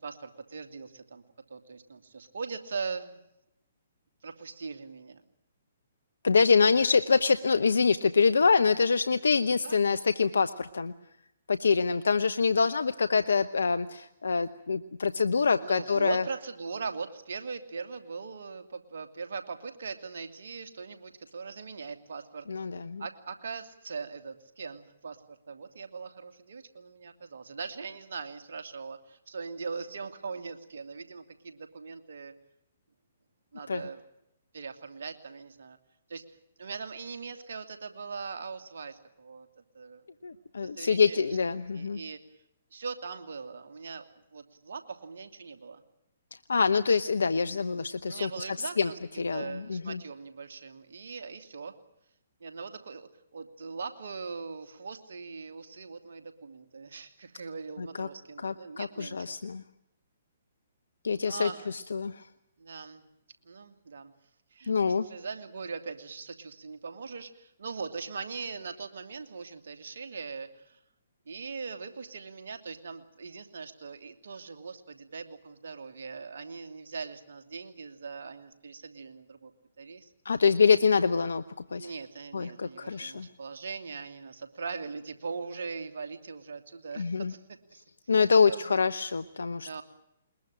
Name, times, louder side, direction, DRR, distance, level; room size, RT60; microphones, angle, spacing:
voice 1, 0.0-1.2 1.5-3.2 4.2-5.2 9.6-9.9 15.6-22.5 23.0-32.3 33.5-34.0 34.5-35.8 36.1-36.2 36.6-39.5 39.7-40.1 40.6-41.2 41.7-42.2 42.7-44.0 44.3-45.8 48.1-51.7 52.4-59.4 61.3-61.7 62.6-63.0 63.4-64.1 64.5-64.7 65.0-70.8 71.3-79.5 79.8-80.1 81.8-87.4 87.7-87.8 88.4-88.8 89.7-89.8, right 5 dB, 65° right, 7 dB, 2.7 m, -40 dB
voice 2, 6.2-10.9 11.5-16.2 22.5-23.0 33.7-33.8 40.2-42.0 46.5-48.3 48.8-48.9 49.2-50.0 57.8-58.1 58.4-59.6 61.0-62.3 64.7-65.1 80.2-81.4 81.7-81.9 82.3-83.3 86.9-87.3 88.1-89.8, left 5 dB, 75° left, 13 dB, 0.9 m, -25 dB
22.0 x 21.0 x 9.0 m, 0.83 s
figure-of-eight pair, 125°, 0 cm